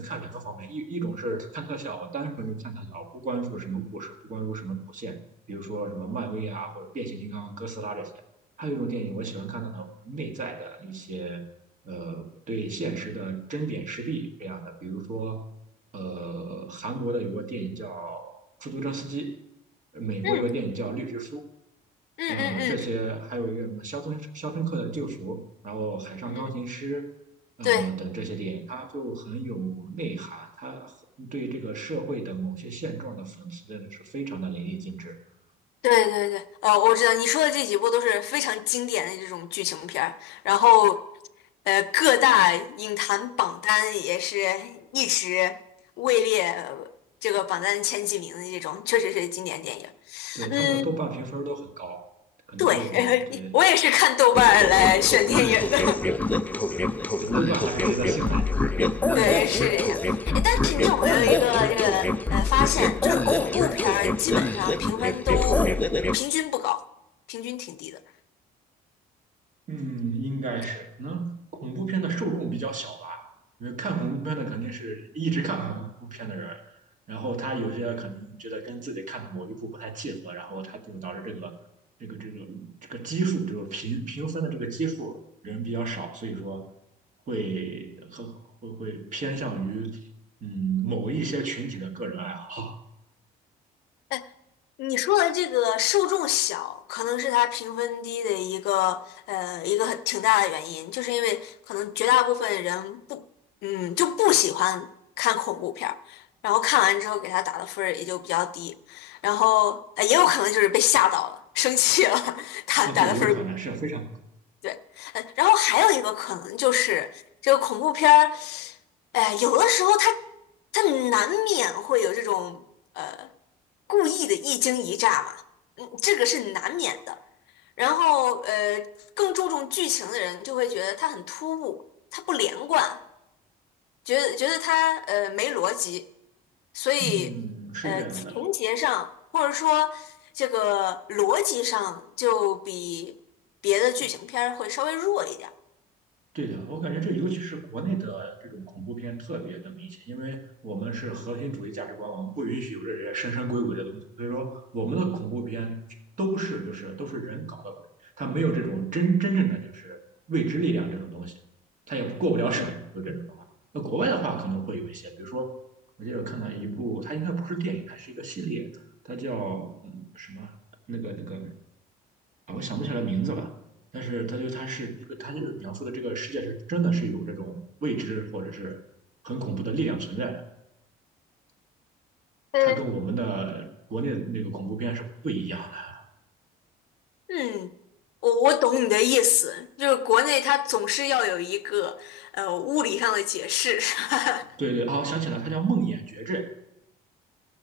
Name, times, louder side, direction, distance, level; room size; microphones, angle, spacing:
voice 1, 0.0-5.2 5.5-8.1 8.6-11.4 11.8-15.4 15.9-19.4 19.9-21.4 22.3-27.1 27.6-35.2 50.3-52.1 52.5-53.5 57.2-58.5 69.7-73.3 73.6-76.7 77.1-81.5 82.0-86.7 87.3-90.1 90.4-92.8 112.8-114.1 137.0-138.4 146.3-160.0 160.3-161.4 161.9-163.4 163.7-165.6 166.0-170.5 170.9-171.5 172.5-173.5 173.9-178.8 179.2-180.4 182.6-186.1 194.6-196.5, right 3 dB, 50° right, 1.6 m, -32 dB
voice 2, 22.2-22.8 26.3-26.5 27.6-27.9 35.8-41.0 41.7-45.6 46.0-46.9 47.2-50.9 52.6-56.0 59.1-65.6 66.1-66.8 67.3-68.0 94.1-94.2 94.8-103.2 103.6-104.9 105.2-113.4 114.6-118.8 119.1-120.2 120.7-122.6 123.0-123.3 123.9-125.4 125.8-127.2 127.8-128.9 129.2-131.8 132.1-133.0 134.1-136.0 136.7-137.3 137.8-138.1 138.3-140.1 140.4-143.1 143.6-145.5 182.5-182.8 187.3-187.7 188.2-194.5, left 14 dB, 90° left, 0.5 m, -24 dB
sound 1, 54.3-66.2, left 2 dB, 10° left, 0.3 m, -25 dB
17.0 x 6.4 x 5.2 m
cardioid pair, 115°, 17 cm